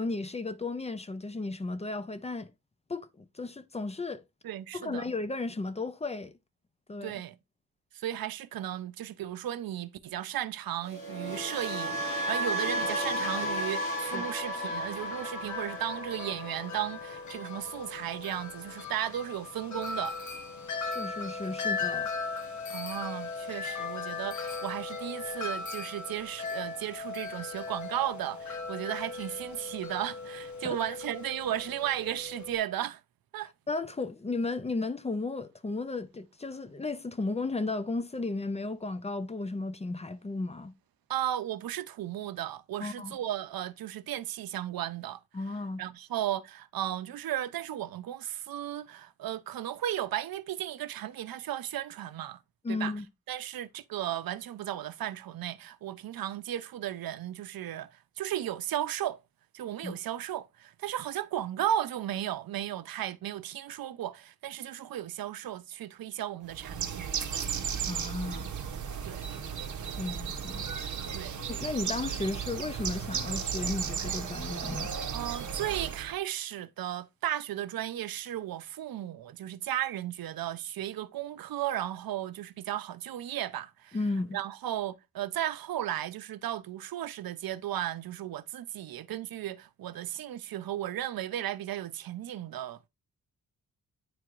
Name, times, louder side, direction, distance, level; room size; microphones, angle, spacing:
voice 1, 0.0-2.5 2.9-4.2 4.7-6.4 6.9-7.2 14.1-14.3 20.8-22.1 30.6-30.8 33.7-40.7 42.8-43.2 45.3-45.8 52.6-53.1 59.8-60.0 67.8-68.5 69.9-70.7 71.5-74.9 83.9-84.4, left 3 dB, 20° left, 0.4 m, -34 dB
voice 2, 4.4-5.1 7.0-7.4 7.9-20.2 22.7-33.0 33.3-33.5 41.1-45.2 45.8-52.4 52.7-52.9 53.3-59.2 59.5-67.1 69.0-69.3 71.1-71.4 75.1-84.0 84.3-92.9, right 12 dB, 85° right, 0.6 m, -35 dB
sound 1, 10.8-18.9 19.2-19.6, equal, 80° left, 3.9 m, -34 dB
Wind chime, 14.7-32.6, left 4 dB, 55° left, 0.9 m, -38 dB
Bird, 66.5-76.1, right 7 dB, 60° right, 0.9 m, -35 dB
9.3 x 4.6 x 2.5 m
wide cardioid pair, 150°, 34 cm